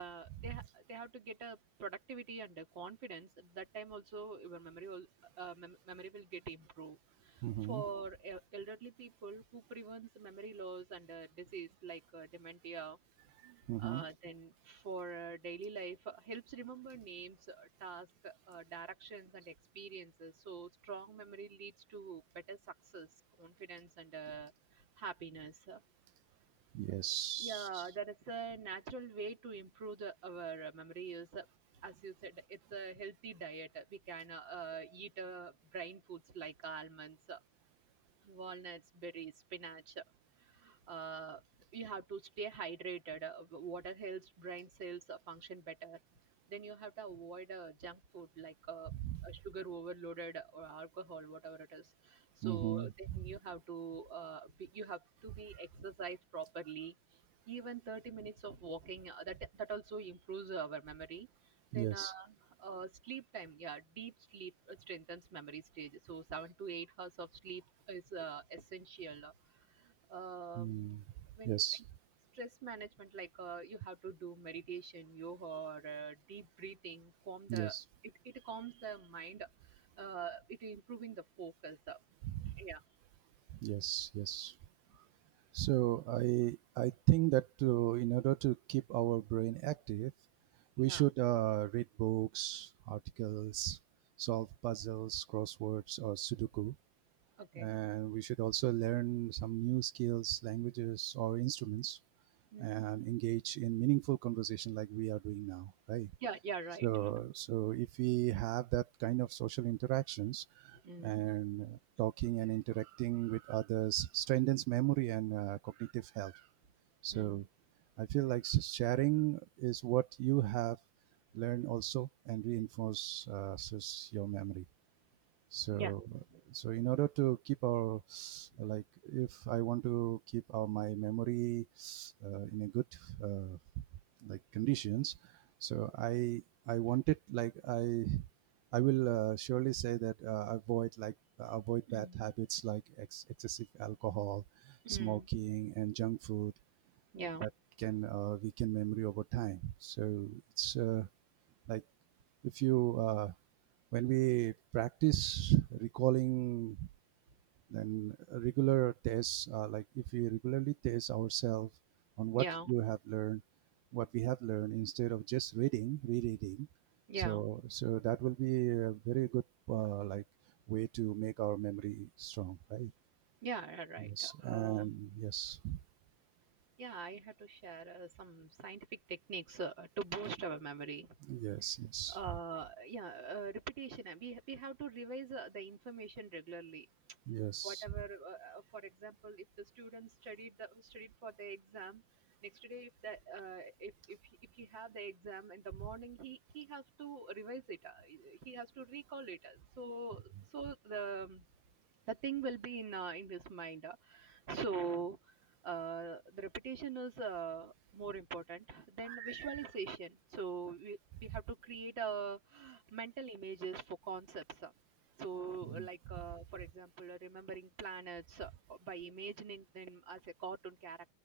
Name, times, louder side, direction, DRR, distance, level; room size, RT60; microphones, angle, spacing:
voice 1, 0.0-5.1 5.4-7.0 7.2-13.0 13.4-23.1 23.4-25.8 27.4-31.5 31.8-37.4 38.2-40.0 40.5-41.4 41.7-46.0 46.5-48.9 49.2-56.9 57.5-61.3 61.7-69.3 69.7-70.8 71.3-71.6 72.3-77.8 78.0-82.0 82.6-82.8 90.8-91.1 97.4-97.8 102.5-102.8 106.2-107.1 110.7-111.2 117.1-117.4 125.7-125.9 141.9-142.2 144.8-145.3 147.1-147.5 162.3-162.7 167.1-167.5 173.4-174.9 176.8-181.2 182.1-186.9 187.6-192.0 192.4-194.2 194.5-201.4 202.1-205.3 205.6-214.7 215.2-221.1, right 5 dB, 35° right, 3.4 m, -45 dB
voice 2, 7.4-7.8 13.4-14.0 26.7-27.9 49.0-49.2 52.4-53.4 61.7-62.1 70.6-71.0 71.5-71.8 77.5-77.8 82.3-82.6 83.5-84.6 85.5-90.1 90.8-93.8 94.2-96.8 97.6-102.0 102.6-106.1 106.8-116.5 117.0-117.4 118.0-120.8 121.3-124.7 125.5-126.0 126.5-133.6 134.2-138.3 138.7-146.5 147.4-147.5 147.8-151.1 151.7-151.8 152.4-153.3 153.9-156.9 157.7-161.7 162.2-163.4 163.9-166.7 167.2-170.2 170.7-172.9 174.2-175.8 181.3-182.2 187.3-187.8 209.1-209.6 215.7-215.9, right 17 dB, 85° right, 2.5 m, -35 dB
open air
omnidirectional pair, 4.1 m